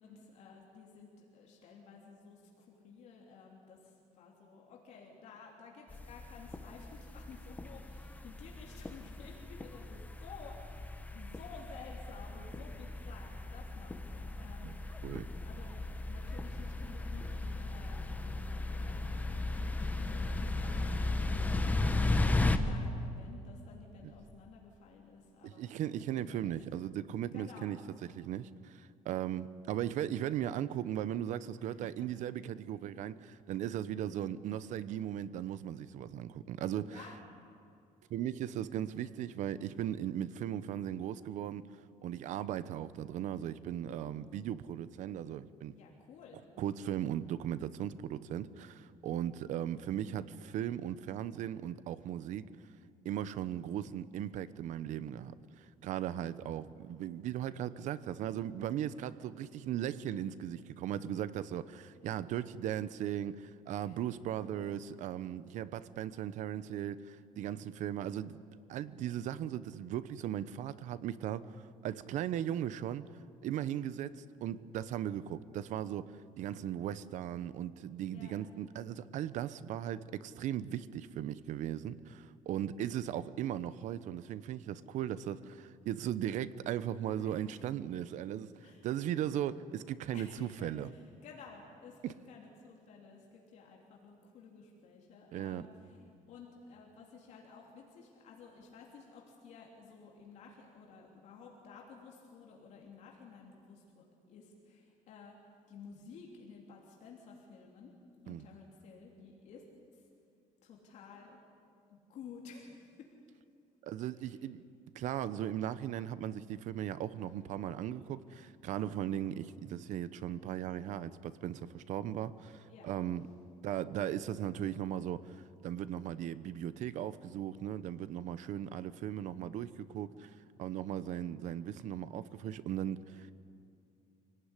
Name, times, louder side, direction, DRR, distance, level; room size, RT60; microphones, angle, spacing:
voice 1, 0.0-14.8 15.4-15.8 16.1-21.1 21.4-26.6 27.3-27.7 31.7-32.1 36.8-37.1 43.8-44.2 45.7-46.4 63.8-64.2 78.1-78.3 87.1-87.7 88.6-88.9 90.1-96.0 96.3-105.4 105.7-109.6 109.9-110.0 110.6-111.4 111.9-113.1 114.2-114.4 122.7-122.9, left 5 dB, 60° left, -1 dB, 3.3 m, -53 dB
sound 1, 5.9-22.6, left 2 dB, 10° left, 1.1 m, -36 dB
voice 2, 25.4-27.8 28.1-37.0 38.1-41.6 42.0-45.7 46.6-52.5 53.0-55.3 55.6-68.4 68.7-71.5 71.8-73.0 73.4-88.5 88.8-90.9 92.0-92.1 95.3-95.7 108.3-108.5 113.8-114.6 114.9-123.2 123.6-125.4 125.6-133.3, right 11 dB, 65° right, 15 dB, 0.9 m, -37 dB
26.0 x 18.0 x 9.9 m, 2.5 s
cardioid pair, 170°, 13 cm